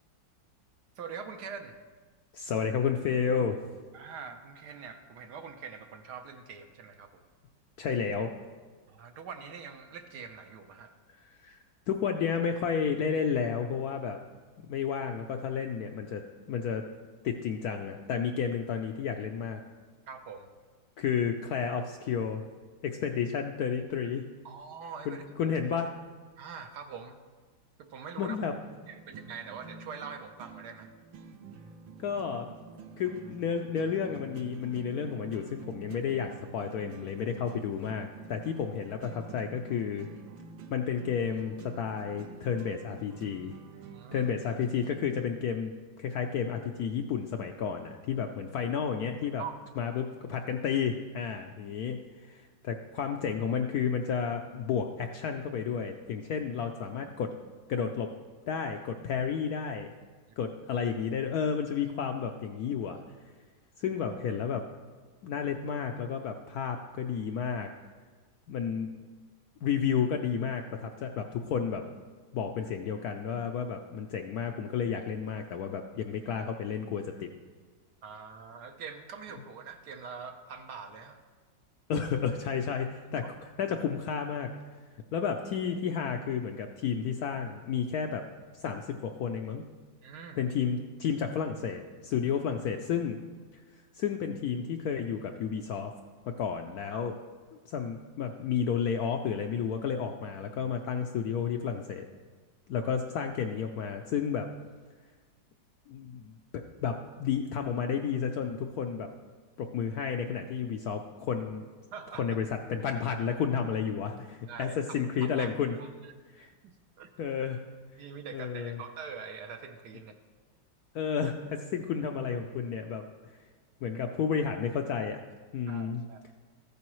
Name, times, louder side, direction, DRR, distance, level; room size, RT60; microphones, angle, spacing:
voice 1, 1.0-1.7 3.9-7.2 8.9-10.9 20.1-20.5 24.4-25.2 26.4-27.2 27.8-28.4 28.9-30.9 43.9-44.3 49.4-49.6 60.4-60.5 78.0-81.2 90.0-90.5 102.8-102.9 111.9-112.2 114.5-115.0 115.4-115.5 115.8-115.9 116.6-116.7 117.0-117.1 118.0-120.1 125.7-126.2, right 6 dB, 70° right, 6 dB, 1.2 m, -43 dB
voice 2, 2.3-3.6 7.8-8.3 11.2-11.6 11.9-14.2 14.7-16.8 17.2-19.6 21.0-22.4 22.8-24.2 25.1-26.0 28.2-28.5 32.0-32.5 33.0-40.1 40.7-43.5 44.1-45.7 46.0-49.4 49.8-57.3 57.7-58.1 58.5-59.9 60.4-63.0 63.8-64.6 65.2-67.7 68.5-68.9 69.6-71.8 72.3-77.3 81.9-84.5 85.1-88.2 88.6-89.7 90.4-93.2 93.9-95.9 96.3-97.2 97.7-102.1 102.7-104.5 105.9-109.1 109.6-111.7 112.2-115.8 116.3-116.5 117.2-117.6 118.3-118.8 120.9-123.0 123.8-125.2 125.5-126.0, left 7 dB, 75° left, 4 dB, 0.9 m, -31 dB
sound 1, 28.3-45.3, right 5 dB, 85° right, 1.4 m, -48 dB
14.0 x 8.5 x 3.1 m, 1.4 s
omnidirectional pair, 2.0 m